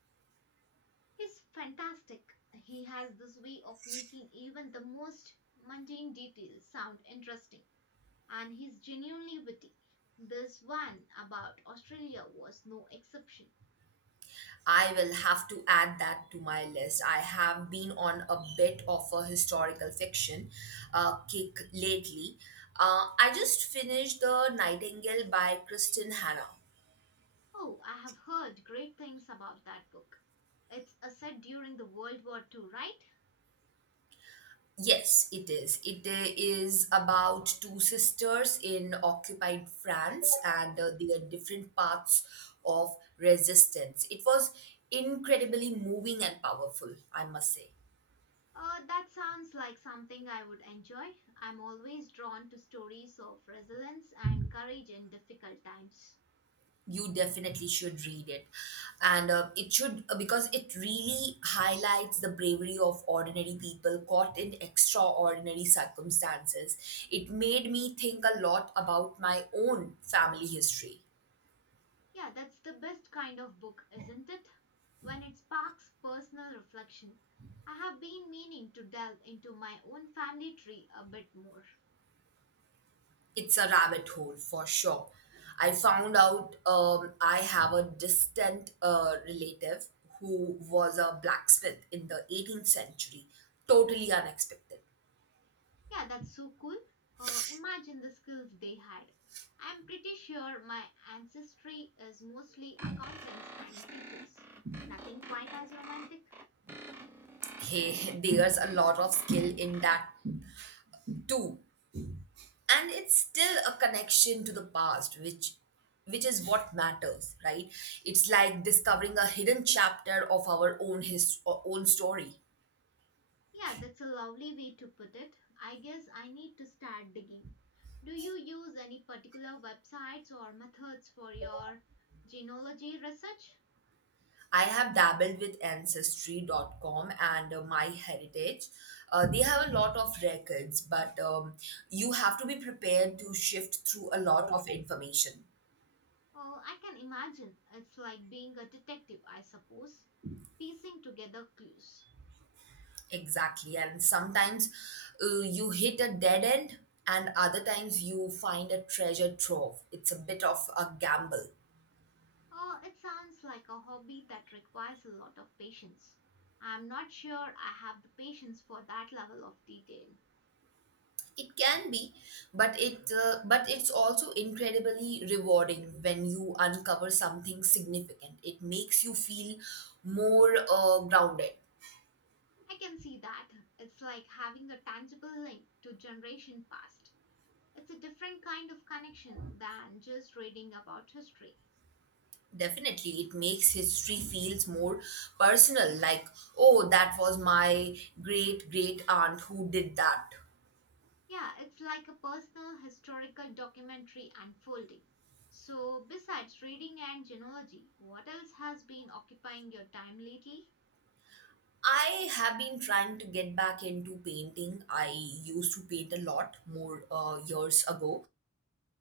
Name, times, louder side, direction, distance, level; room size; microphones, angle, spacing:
voice 1, 1.2-2.2 2.5-7.6 8.3-9.7 10.2-13.5 27.5-30.0 30.7-33.1 48.5-56.1 72.1-74.6 75.0-77.1 77.7-81.7 95.9-96.8 97.2-99.0 99.6-104.4 104.9-106.2 123.5-125.3 125.6-127.5 128.0-131.8 132.2-133.6 146.3-150.0 150.6-152.0 162.5-166.1 166.6-170.2 182.7-186.9 187.9-191.5 201.3-205.0 205.5-210.7, left 2 dB, 80° left, 1.1 m, -45 dB
voice 2, 14.3-26.5 34.2-34.4 34.8-47.7 54.2-54.5 56.9-71.0 74.0-74.1 75.0-75.1 83.4-89.8 90.2-93.2 93.7-94.4 97.3-97.5 102.8-103.0 103.7-103.8 104.7-104.8 106.7-106.8 107.6-110.8 111.1-111.6 111.9-112.2 112.7-115.5 116.1-122.3 131.4-131.6 134.5-145.3 150.2-150.4 153.1-156.8 157.1-161.5 171.4-181.5 181.8-182.0 189.4-189.5 192.5-200.4 211.8-218.3, right 6 dB, 50° right, 0.5 m, -30 dB
sound 1, 102.8-110.0, right 2 dB, 10° right, 0.6 m, -49 dB
3.9 x 3.1 x 2.7 m
head